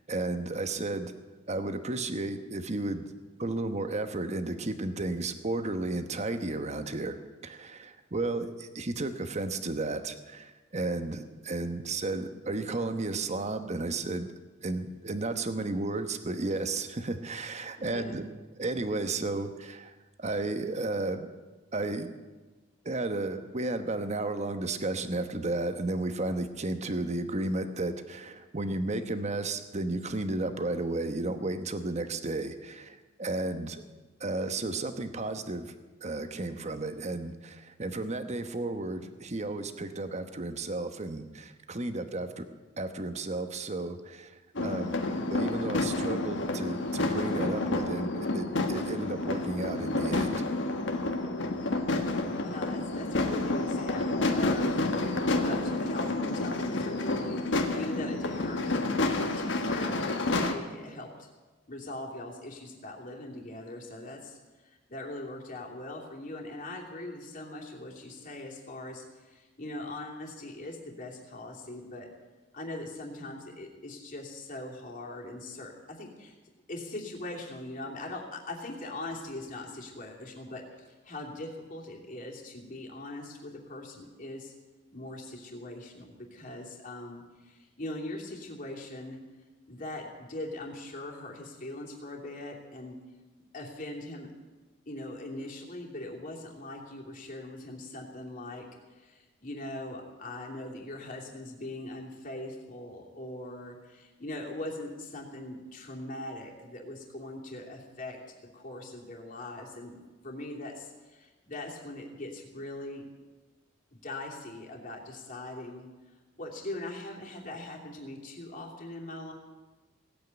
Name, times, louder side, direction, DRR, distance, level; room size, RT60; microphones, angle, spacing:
voice 1, 0.1-1.1 1.5-3.0 3.4-7.2 7.4-14.3 14.6-18.2 18.6-19.9 20.2-21.3 21.7-22.1 22.8-33.8 34.2-35.7 36.0-42.5 42.8-50.4, right 2 dB, 35° right, 9 dB, 1.0 m, -33 dB
voice 2, 17.8-18.1 52.4-54.9 55.4-59.0 59.4-61.3 61.7-64.4 64.6-72.1 72.5-76.3 76.7-84.5 84.9-89.2 89.7-93.0 93.5-94.3 94.9-98.7 98.9-108.2 108.5-110.0 110.2-113.0 114.0-115.9 116.4-119.3, left 1 dB, 45° left, -1 dB, 2.9 m, -41 dB
sound 1, 44.6-60.5, left 2 dB, 70° left, 1.5 m, -29 dB
17.5 x 8.6 x 9.3 m, 1.3 s
head